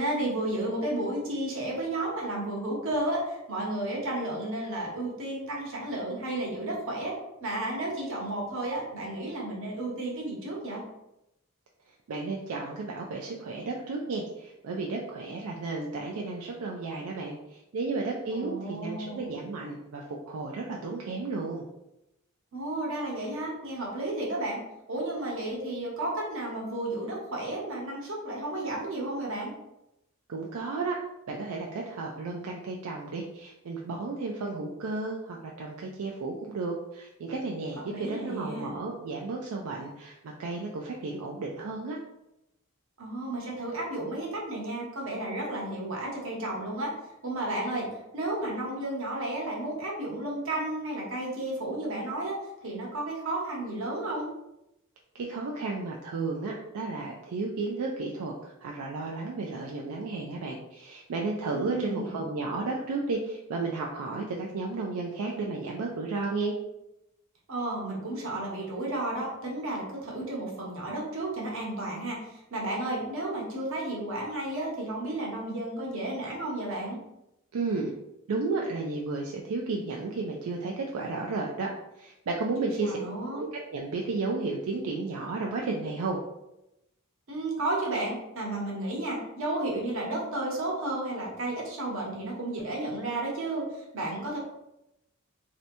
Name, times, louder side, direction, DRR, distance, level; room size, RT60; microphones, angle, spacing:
voice 1, 0.0-7.1 7.4-10.8 18.3-19.3 22.5-24.6 24.9-29.5 37.9-38.7 43.0-46.9 47.2-52.3 52.6-54.3 61.5-62.2 67.5-72.2 72.5-77.0 82.6-83.4 87.3-94.4, right 1 dB, 65° right, -3 dB, 1.0 m, -32 dB
voice 2, 12.1-21.6 30.3-31.0 31.3-42.0 55.1-66.5 77.5-77.9 78.3-83.0 83.4-86.2, right 3 dB, 85° right, -1 dB, 0.4 m, -33 dB
3.2 x 2.8 x 2.6 m, 0.88 s
head